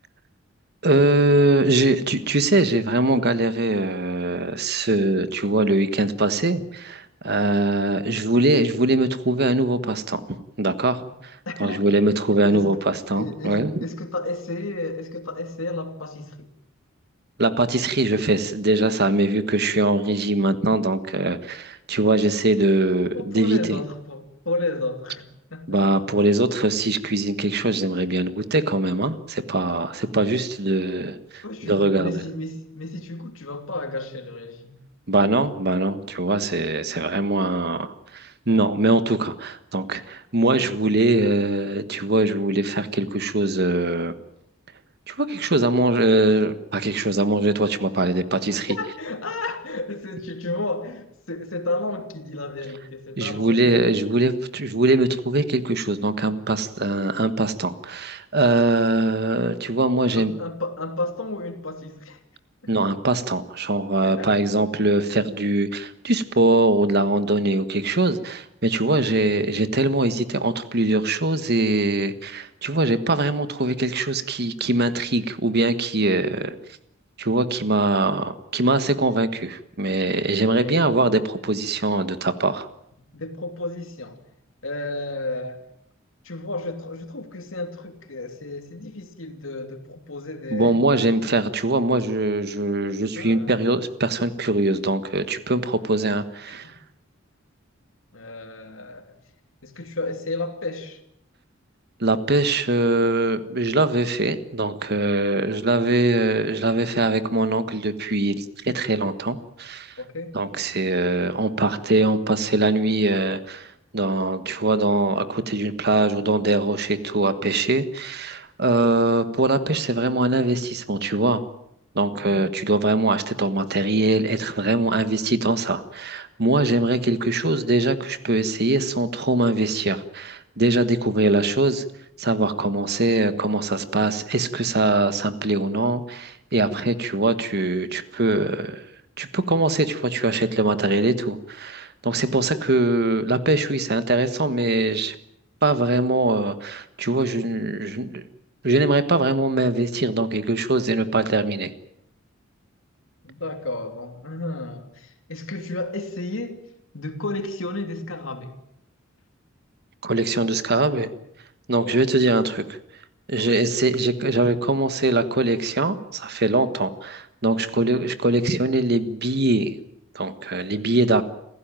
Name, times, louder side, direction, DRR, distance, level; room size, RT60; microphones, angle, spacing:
voice 1, 0.8-11.0 11.6-13.7 17.4-23.8 25.7-32.2 35.1-44.1 45.1-48.7 53.2-60.3 62.7-76.5 77.2-82.7 90.5-96.7 102.0-109.9 110.3-121.4 121.9-131.8 132.2-138.8 139.2-145.1 145.6-148.2 148.6-151.7 160.0-161.1 161.7-162.8 163.3-169.7 170.1-171.2, right 2 dB, 55° right, 12 dB, 1.5 m, -22 dB
voice 2, 11.5-11.9 12.5-12.7 13.2-16.5 23.1-25.8 31.4-34.8 48.5-53.8 60.1-62.2 64.0-64.3 80.4-80.8 83.1-84.2 84.6-85.6 86.2-91.1 93.1-93.6 96.5-96.7 98.1-99.1 99.6-101.0 110.0-110.3 122.1-122.5 153.2-156.6 156.9-158.6 161.8-162.0 163.3-163.6, left 2 dB, 85° left, 7 dB, 2.9 m, -32 dB
28.0 x 15.5 x 9.1 m, 0.78 s
head